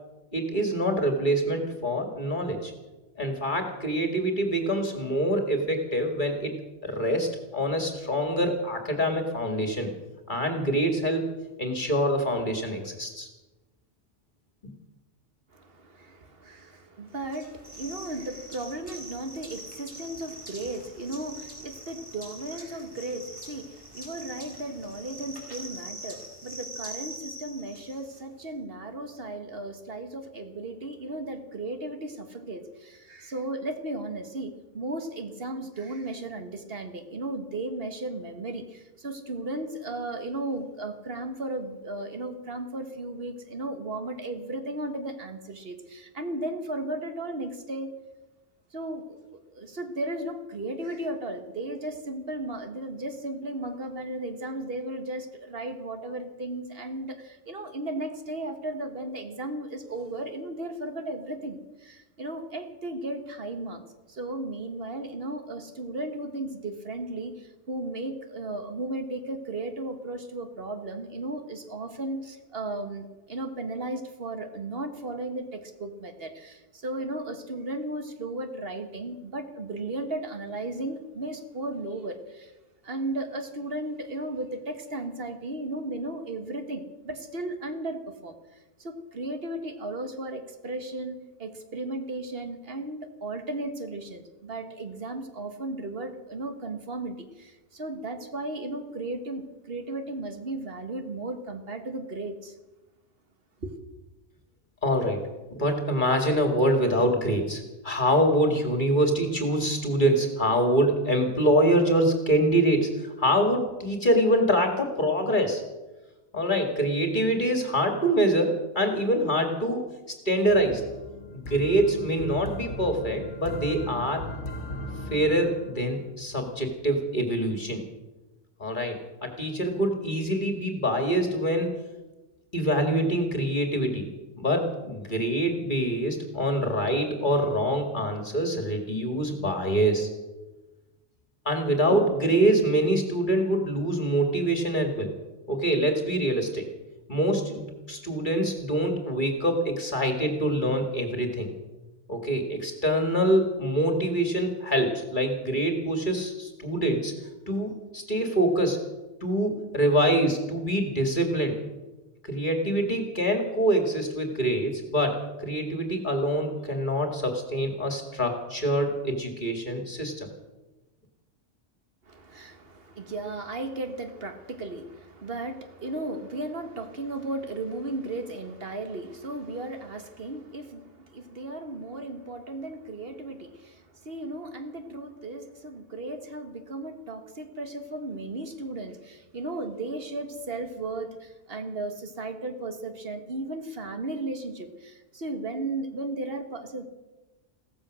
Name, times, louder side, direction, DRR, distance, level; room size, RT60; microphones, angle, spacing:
voice 1, 0.3-2.7 3.2-6.6 6.8-9.9 10.3-13.3 14.6-14.7 104.8-115.6 116.3-119.9 120.3-120.8 121.3-124.2 125.1-127.8 128.6-131.7 132.5-134.1 134.4-140.1 141.5-145.1 145.5-146.7 147.1-151.5 152.1-157.1 157.5-158.8 159.2-161.6 162.3-170.3, right 1 dB, 40° left, 4 dB, 2.2 m, -25 dB
voice 2, 15.5-47.9 48.7-49.2 49.5-63.8 64.1-82.5 82.8-88.4 88.8-102.5 103.6-103.7 172.1-196.9, right 2 dB, 50° right, 7 dB, 1.8 m, -35 dB
sound 1, 17.3-28.2, right 1 dB, 20° right, 4.1 m, -43 dB
sound 2, 120.5-126.8, left 1 dB, 75° left, 1.7 m, -38 dB
16.0 x 14.0 x 6.3 m, 1.1 s
omnidirectional pair, 1.3 m